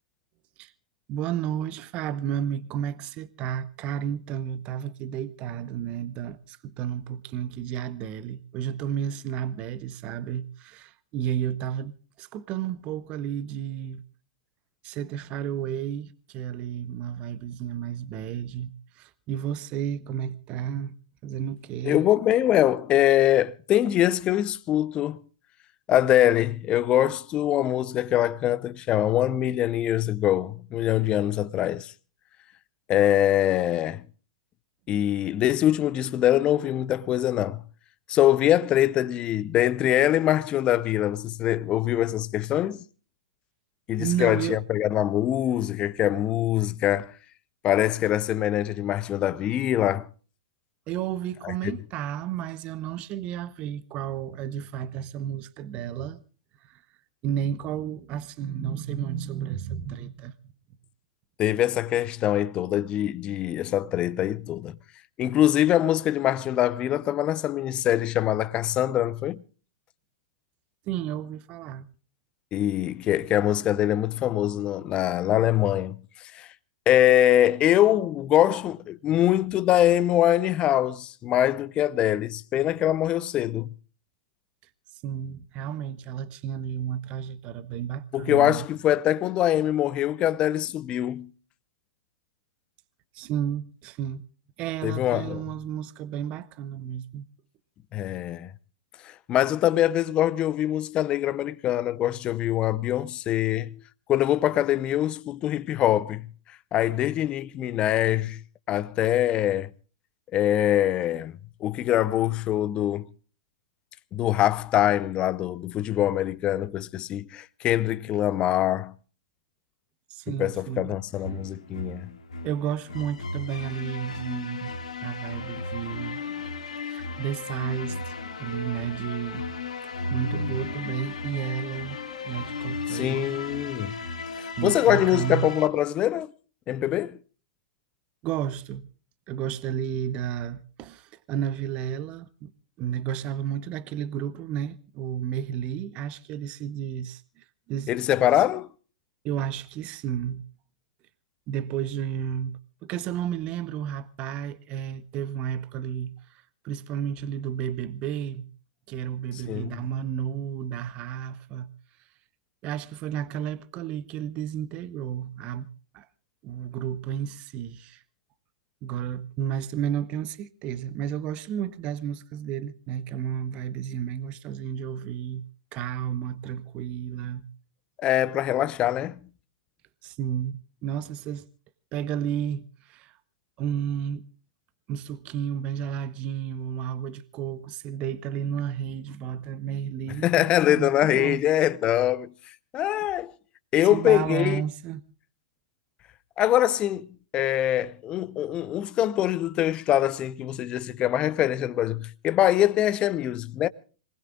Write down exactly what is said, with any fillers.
Boa noite, Fábio, meu amigo, como é que você tá? Cara, então, eu tava aqui deitado, né, da- escutando um pouquinho aqui de Adele. Hoje eu tô meio assim na bad, sabe? E aí eu tava escutando um pouco ali de Set Far Away, que é ali uma vibezinha mais bad. E você, como é que tá? Fazendo o Eu quê? vou bem, Well. É, tem dias que eu escuto a Adele. Eu gosto de uma música que ela canta que chama One Million Years Ago, um milhão de anos atrás. É, e desse último disco dela eu não ouvi muita coisa, não. Só ouvi a treta de, de entre ela e Martinho da Vila. Você se le- ouviu essas questões? Que disse que ela Não, tinha eu, pegado uma música, que a música parece que era semelhante a de Martinho da Vila. eu ouvi comentar, mas eu não cheguei a ver qual é de fato essa música dela. E nem qual, assim, não sei muito sobre essa treta. Teve essa questão aí toda de, de essa treta aí toda. Inclusive a música de Martinho da Vila estava nessa minissérie chamada Cassandra, não foi? Sim, eu ouvi falar. E que, que a música dele é muito famosa no- na, na Alemanha. É, eu gosto muito da Amy Winehouse, mais do que a Adele. Pena que ela morreu cedo, Sim, realmente ela tinha ali uma trajetória bem porque eu bacana, acho né? que foi até quando a Amy morreu que a Adele subiu. Sim, sim. É, ela Teve uma. faz umas músicas bem bacanas mesmo. é, Mas eu também, às vezes, gosto de ouvir música negra americana, gosto de ouvir uma Beyoncé. Quando eu vou para academia, eu escuto hip hop. Aí, desde Nicki Minaj até é, o que gravou o show do, do Halftime, lá do, do futebol americano, que eu esqueci, Kendrick Lamar, que o Sim, pessoal fica sim. dançando a musiquinha. Eu gosto muito também ali de a vibe de The Sized, ali, né? De muito boa também. E ela, né, de Coldplay, Sim. Você muito gosta de música bacana. popular brasileira? M P B? Gosto. Eu gosto ali da Ana Vilela, né, gostava muito daquele grupo, né? O Merli, acho que ele se diz, diz- Eles separaram? eu acho que sim. Depois de, porque se eu não me lembro, o rapaz é, teve uma época ali, principalmente ali do B B B, que era o B B B da Sim. Manu, da Rafa. Eu acho que foi naquela época ali que ele desintegrou a- o grupo em si. Agora, mas também não tenho certeza. Mas eu gosto muito das músicas dele, né? Que é uma vibezinha bem gostosinha de ouvir, calma, tranquila. É para relaxar, né? Sim. Nossa, você pega ali um, um suquinho bem geladinho, uma água de coco, você deita ali numa rede, bota Merli, fica Deita na muito bom. rede, é top. Ai, Se eu peguei. balança. Agora, assim, é, um- um- uns cantores do teu estado, assim, que você diz assim, que é uma referência no Brasil. Porque Bahia tem a Axé Music, né?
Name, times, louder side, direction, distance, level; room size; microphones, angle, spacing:
voice 1, 1.1-14.0 14.8-20.9 21.2-22.1 44.0-44.6 50.9-56.2 56.6-56.8 57.2-60.3 70.9-71.9 84.9-88.7 93.1-94.2 94.6-97.3 120.1-120.9 122.4-124.7 125.0-126.5 126.8-128.1 128.4-129.5 129.8-132.0 132.2-133.3 133.9-134.2 134.6-135.5 138.2-138.8 139.3-142.5 142.8-148.1 149.2-150.4 151.5-158.5 158.9-161.7 162.6-165.7 165.9-166.1 166.4-168.0 168.8-175.4 175.7-177.5 180.0-181.5 181.9-183.2 183.6-184.2 184.9-191.4 193.9-195.0, right 9 dB, 35° right, 0.8 m, -32 dB
voice 2, 21.8-25.2 25.9-31.9 32.9-34.0 34.9-37.6 38.1-42.8 43.9-47.1 47.6-50.1 51.4-51.8 61.4-64.8 65.2-69.4 72.5-76.0 76.3-76.5 76.9-83.7 88.1-91.3 94.8-95.4 97.9-98.5 99.0-103.8 104.1-106.3 106.7-108.4 108.7-109.7 110.3-111.3 111.6-113.0 114.1-118.9 120.3-122.2 132.9-133.9 134.4-136.3 136.7-137.2 147.9-148.7 159.5-159.7 178.0-179.2 190.2-192.3 192.7-193.3 193.7-194.6 196.4-197.1 197.3-203.7, left 12 dB, 30° left, 0.7 m, -23 dB
sound 1, 121.2-135.7, left 3 dB, 75° left, 2.0 m, -35 dB
25.5 x 20.0 x 2.4 m
hypercardioid pair, 110°, 4 cm